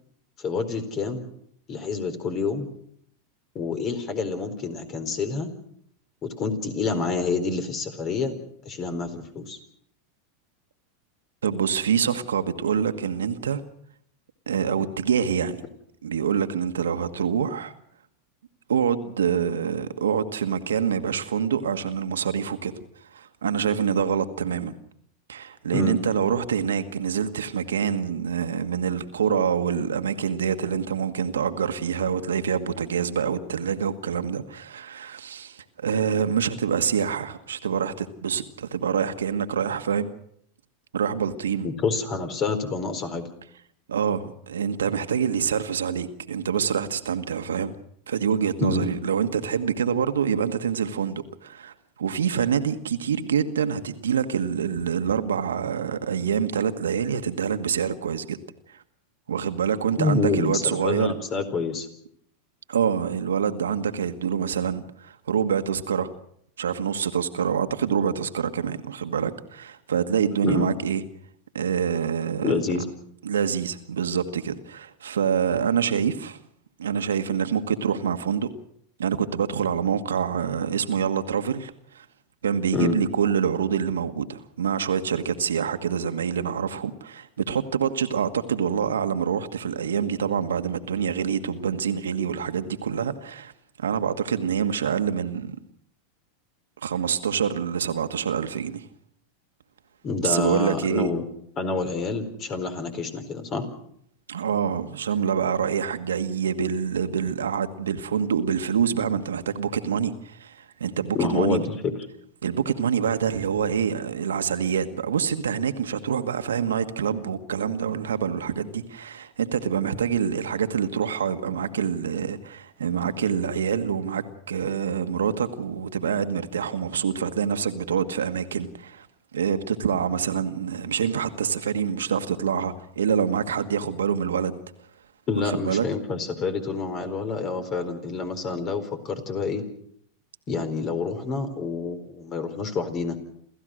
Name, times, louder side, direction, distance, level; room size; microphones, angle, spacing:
voice 1, 0.4-1.2 1.7-2.7 3.5-5.5 6.2-8.3 8.6-9.6 25.7-26.0 41.6-43.3 48.6-48.9 60.0-61.9 70.4-70.7 72.4-72.9 82.7-83.0 100.0-101.2 101.6-103.6 111.1-111.9 135.3-139.6 140.5-143.2, left 4 dB, 35° left, 4.2 m, -27 dB
voice 2, 11.4-13.6 14.5-15.6 16.0-17.7 18.7-22.7 23.1-24.7 25.3-40.1 40.9-41.7 43.9-47.7 48.1-58.4 59.3-61.1 62.7-66.1 66.6-71.0 71.5-72.5 73.2-76.4 76.8-78.5 79.0-82.0 82.4-93.5 93.8-95.6 96.8-98.8 100.2-101.1 104.3-111.6 112.4-129.1 129.3-134.6 135.4-135.8, right 7 dB, 80° right, 1.5 m, -26 dB
28.0 x 14.5 x 6.4 m
hypercardioid pair, 95°, 0 cm